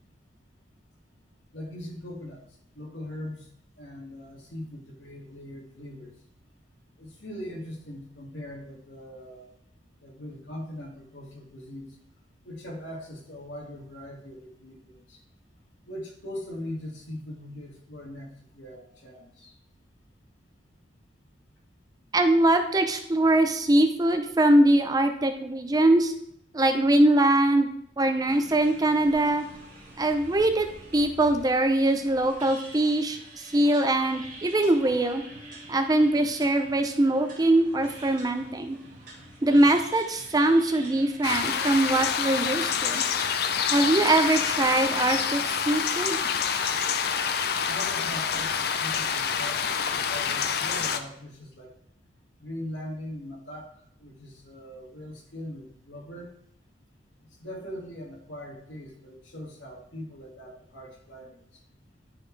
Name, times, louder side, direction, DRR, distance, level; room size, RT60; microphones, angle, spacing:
voice 1, 1.5-2.4 2.7-3.5 3.8-6.1 7.0-9.5 10.0-12.0 12.4-15.2 15.8-19.5 47.6-51.7 52.4-53.7 54.0-56.3 57.2-61.6, left 1 dB, 70° left, -2 dB, 2.0 m, -41 dB
voice 2, 22.1-26.1 26.5-27.7 28.0-29.5 30.0-30.7 30.9-35.2 35.7-38.8 39.4-43.0 43.7-46.2, right 1 dB, 20° right, 7 dB, 0.5 m, -22 dB
sound 1, 28.3-41.8, right 1 dB, 45° right, 1.9 m, -46 dB
sound 2, 41.2-51.0, left 7 dB, 55° left, 0.5 m, -27 dB
11.0 x 4.1 x 3.2 m, 0.70 s
head